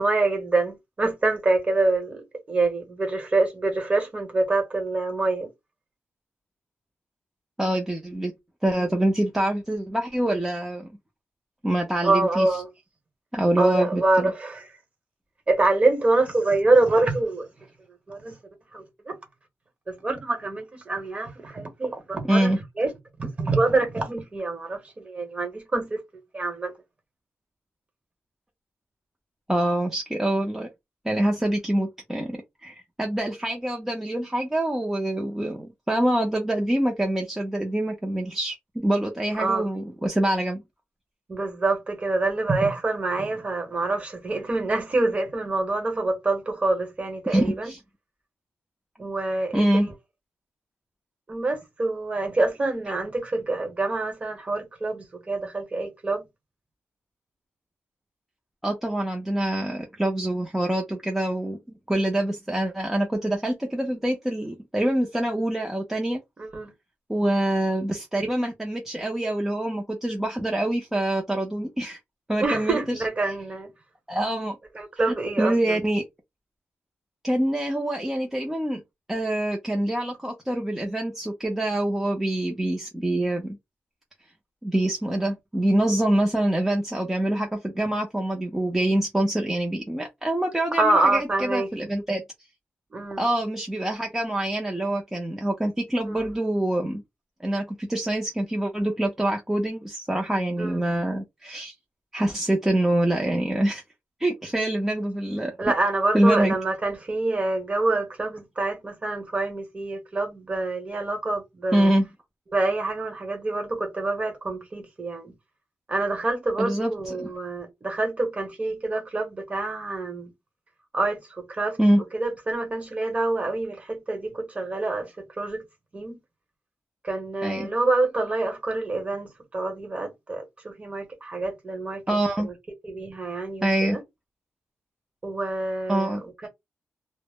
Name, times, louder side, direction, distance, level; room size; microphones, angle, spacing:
voice 1, 0.0-5.5 8.8-8.9 12.0-12.7 13.6-14.6 15.5-17.5 18.1-18.4 18.7-19.1 19.9-22.9 23.2-26.0 26.3-26.7 39.4-39.7 41.3-47.7 49.0-49.7 51.3-56.2 66.4-66.7 72.4-73.7 74.7-75.8 90.8-91.7 92.9-93.2 96.1-96.3 100.6-100.8 105.6-111.9 112.5-115.3 115.9-120.3 120.9-121.8 122.1-125.1 125.4-125.6 125.9-126.2 127.0-132.0 132.4-132.5 132.8-134.0 135.2-136.5, right 2 dB, 30° right, 1.0 m, -26 dB
voice 2, 7.6-8.3 8.6-10.9 11.6-12.6 13.3-14.3 22.3-22.6 29.5-30.7 31.0-40.6 47.3-47.8 49.5-49.9 58.6-66.2 67.1-72.0 72.3-73.3 74.1-74.6 75.0-76.0 77.2-78.8 79.1-83.6 84.6-92.2 93.2-97.0 97.4-101.7 102.1-103.8 104.2-105.7 106.1-106.5 111.7-112.1 116.6-117.3 121.8-122.0 127.4-127.7 132.1-132.5 133.6-134.0 135.9-136.5, right 1 dB, 10° right, 0.5 m, -25 dB
2.0 x 2.0 x 3.4 m
wide cardioid pair, 120°, 5 cm